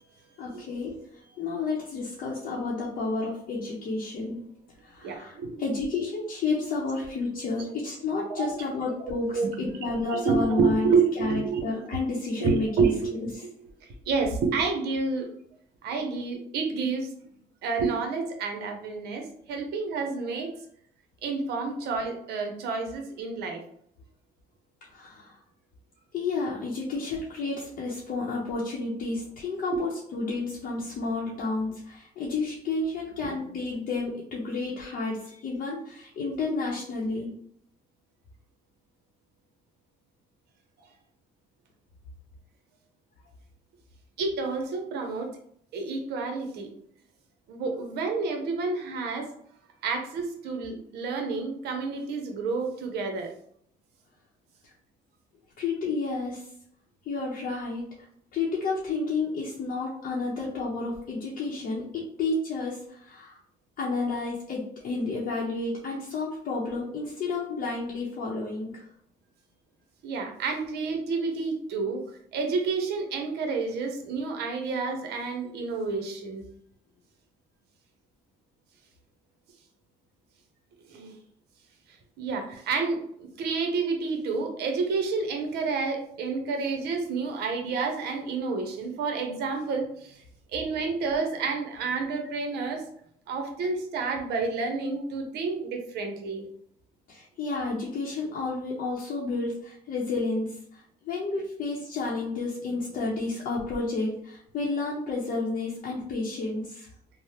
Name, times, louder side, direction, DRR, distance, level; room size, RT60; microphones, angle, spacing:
voice 1, 0.4-1.0 1.4-4.4 4.8-12.9 13.3-13.4 24.9-25.4 26.1-37.3 55.6-56.5 57.0-57.8 58.3-63.4 63.8-68.9 97.1-106.9, left 3 dB, 55° left, -4 dB, 0.7 m, -31 dB
voice 2, 5.0-5.6 8.3-8.5 9.3-9.7 10.1-11.6 12.4-13.4 14.1-15.3 15.8-17.1 17.6-20.5 21.2-23.6 29.7-29.8 44.2-45.3 45.7-46.7 47.5-49.3 49.8-53.3 70.0-72.0 72.3-76.4 80.9-81.1 82.2-83.0 83.4-90.2 90.5-92.8 93.3-96.5, right 4 dB, 75° right, 4 dB, 0.7 m, -29 dB
3.1 x 2.0 x 2.8 m, 0.67 s
cardioid pair, 110°, 17 cm